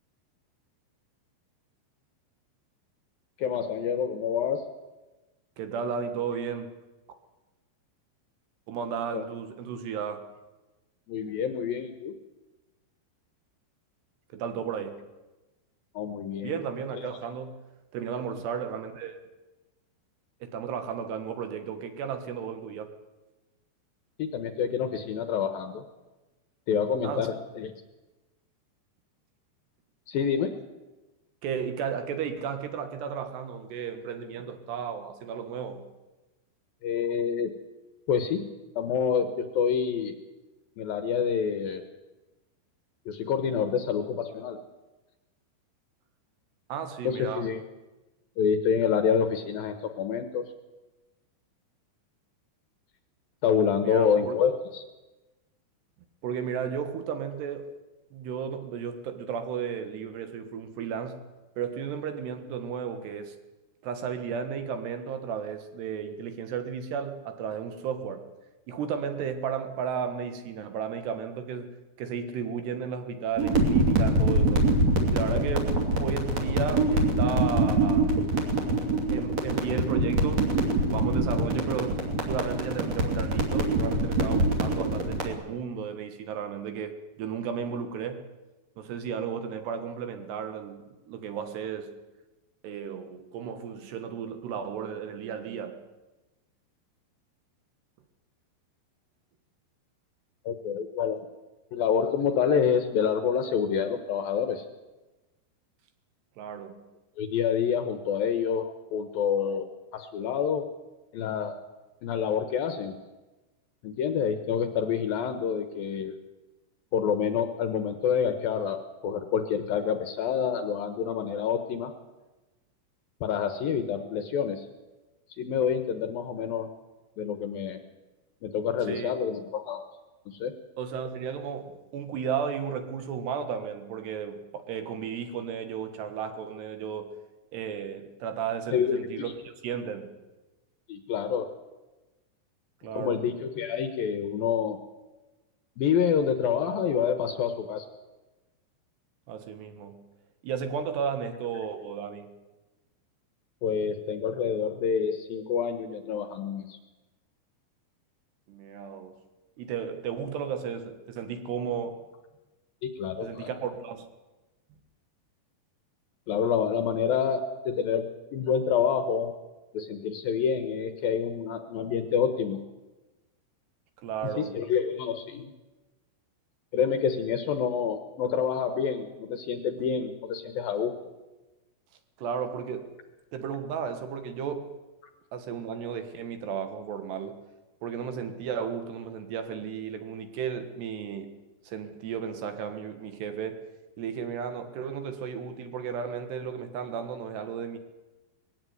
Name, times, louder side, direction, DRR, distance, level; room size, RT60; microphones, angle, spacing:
voice 1, 3.4-4.6 9.1-9.2 11.1-12.1 15.9-16.6 24.2-25.8 26.7-27.7 30.1-30.5 36.8-37.5 38.1-40.2 40.8-41.8 43.1-44.6 47.0-47.6 48.4-50.5 53.4-54.8 100.5-101.2 101.7-104.6 107.2-109.7 109.9-110.7 111.1-111.5 112.0-113.0 113.8-116.1 116.9-121.9 123.2-124.7 125.4-126.7 127.2-127.8 128.4-129.8 130.3-130.5 138.7-139.3 140.9-141.5 142.9-144.8 145.8-147.8 153.6-156.8 162.8-163.5 166.3-169.3 169.7-172.6 174.4-175.5 176.7-180.9, left 7 dB, 70° left, 8 dB, 2.5 m, -27 dB
voice 2, 5.6-6.7 8.7-10.2 14.3-15.0 16.4-17.5 17.9-19.2 20.4-22.9 27.0-27.3 31.4-35.8 46.7-47.5 53.8-54.4 56.2-57.7 58.1-61.2 61.6-63.4 63.8-68.2 68.7-74.7 75.1-78.5 79.1-80.5 80.9-88.3 88.8-91.9 92.6-95.8 106.4-106.8 128.9-129.1 130.8-137.1 137.5-139.3 139.6-140.1 142.8-143.3 149.3-150.0 150.4-152.3 158.5-159.2 159.6-162.0 163.2-164.1 174.0-174.5 182.2-182.9 183.3-184.7 185.3-187.4 187.8-191.3 191.7-193.6 194.0-197.8, right 7 dB, 70° right, 8 dB, 3.5 m, -34 dB
sound 1, 73.4-85.3, right 2 dB, 40° right, 3.4 m, -25 dB
20.5 x 15.5 x 9.5 m, 1.1 s
omnidirectional pair, 5.2 m